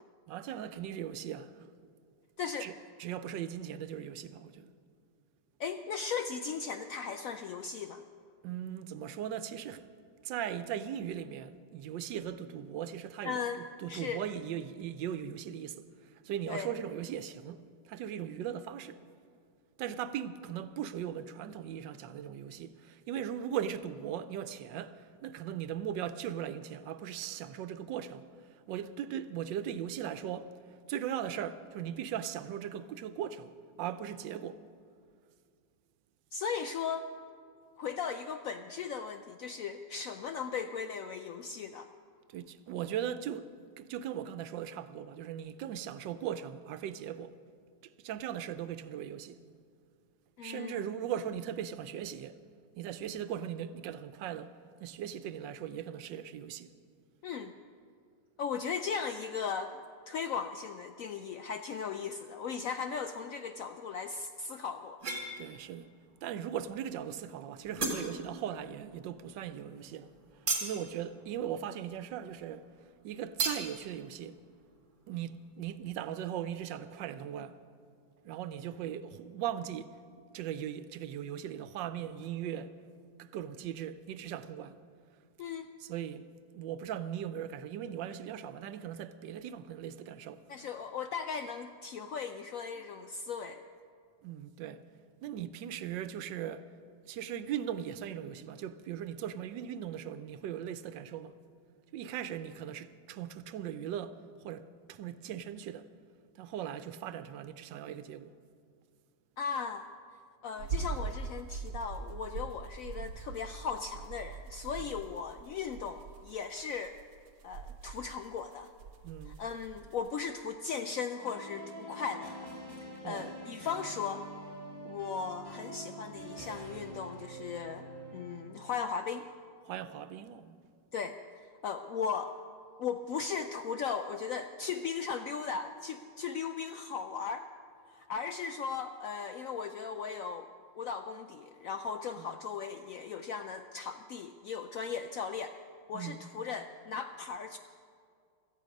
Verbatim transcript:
啊，这样的肯定是游戏啊。但是只只要不涉及金钱的，就是游戏吧，我觉得。哎，那涉及金钱的，它还算是游戏吗？嗯，怎么说呢？其实在，在英语里面，游戏和赌赌博，其实它有、嗯、赌赌博也也也也有游戏的意思，所以你要说这种游戏也行，它就是一种娱乐的方式。但是它并可能不属于我们传统意义上讲的那种游戏，因为如如果你是赌博，你有钱，那可能你的目标就是为了赢钱，而不是享受这个过程。我觉得对对，我觉得对游戏来说，最重要的事儿就是你必须要享受这个这个过程，而不是结果。所以说，回到一个本质的问题，就是什么能被归类为游戏呢？对，我觉得就就跟我刚才说的差不多吧，就是你更享受过程而非结果，像这样的事都可以称之为游戏。甚至如如果说你特别喜欢学习，你在学习的过程你你感到很快乐，那学习对你来说也可能是是游戏。嗯，我觉得这样一个推广性的定义还挺有意思的，我以前还没有从这个角度来思思考过。对，是的。但如果从这个角度思考的话，其实很多游戏到后来也也都不算有游戏了，因为我觉得，因为我发现一件事儿，就是一个再有趣的游戏，你你你打到最后，你只想着快点通关，然后你就会忘记这个游这个游游戏里的画面、音乐、各种机制，你只想通关。嗯。所以我不知道你有没有感受，因为你玩游戏比较少嘛，但你可能在别的地方可能有类似的感受。但是我我大概能体会你说的这种思维。嗯，对。那你平时就是其实运动也算一种游戏吧？就比如说你做什么运运动的时候，你会有类似的感受吗？就一开始你可能是冲冲冲着娱乐或者冲着健身去的，但后来就发展成了你只想要一个结果。啊。呃，就像我之前提到，我觉得我是一个特别好强的人，所以我运动也是呃图成果的。嗯嗯，我不是图健身或者是图快乐。呃，比方说，我很喜欢的一项运动就是嗯花样滑冰。花样滑冰哦。对，呃，我我不是图着我觉得去冰上溜达，去去溜冰好玩。而是说，呃，因为我觉得我有舞蹈功底，然后正好周围也有这样的场地，也有专业的教练，我是图着拿牌儿去。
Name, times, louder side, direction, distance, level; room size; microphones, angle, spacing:
voice 1, 0.3-1.7 2.6-2.7 3.0-4.7 8.4-9.9 10.2-13.4 13.8-19.0 19.8-30.6 30.9-34.6 42.3-47.4 47.8-49.4 50.4-52.4 52.8-54.5 54.8-56.7 65.4-65.9 66.2-70.1 70.6-72.7 73.0-74.4 75.1-77.6 78.2-80.0 80.3-82.8 83.2-84.8 85.8-90.4 94.2-94.8 95.2-96.7 97.1-101.3 101.9-105.9 106.3-108.3 114.8-114.9 119.0-119.4 123.0-123.3 129.6-130.5 142.2-142.3 145.9-146.3, right 9 dB, 85° right, 1.3 m, -39 dB
voice 2, 2.4-2.7 5.6-8.0 13.2-13.6 13.9-14.2 16.5-16.7 36.3-37.1 37.8-41.9 50.4-50.9 57.2-57.5 58.4-59.8 60.1-65.0 85.4-85.7 90.5-93.6 109.4-109.9 110.4-117.0 117.4-118.7 119.3-122.5 123.0-124.2 124.8-127.9 128.1-129.3 130.9-131.2 131.6-132.3 132.8-137.5 137.9-140.5 140.8-145.5 145.9-147.6, left 6 dB, 75° left, 0.7 m, -37 dB
sound 1, 65.0-65.7 66.1-66.6 67.1-67.2 67.5-68.6 68.8-72.6 72.9-73.0 73.4-73.8, right 3 dB, 40° right, 2.2 m, -36 dB
sound 2, 110.6-120.1, right 5 dB, 65° right, 1.1 m, -42 dB
sound 3, 121.2-128.6, right 1 dB, 10° right, 4.1 m, -45 dB
17.0 x 13.5 x 5.2 m
omnidirectional pair, 1.9 m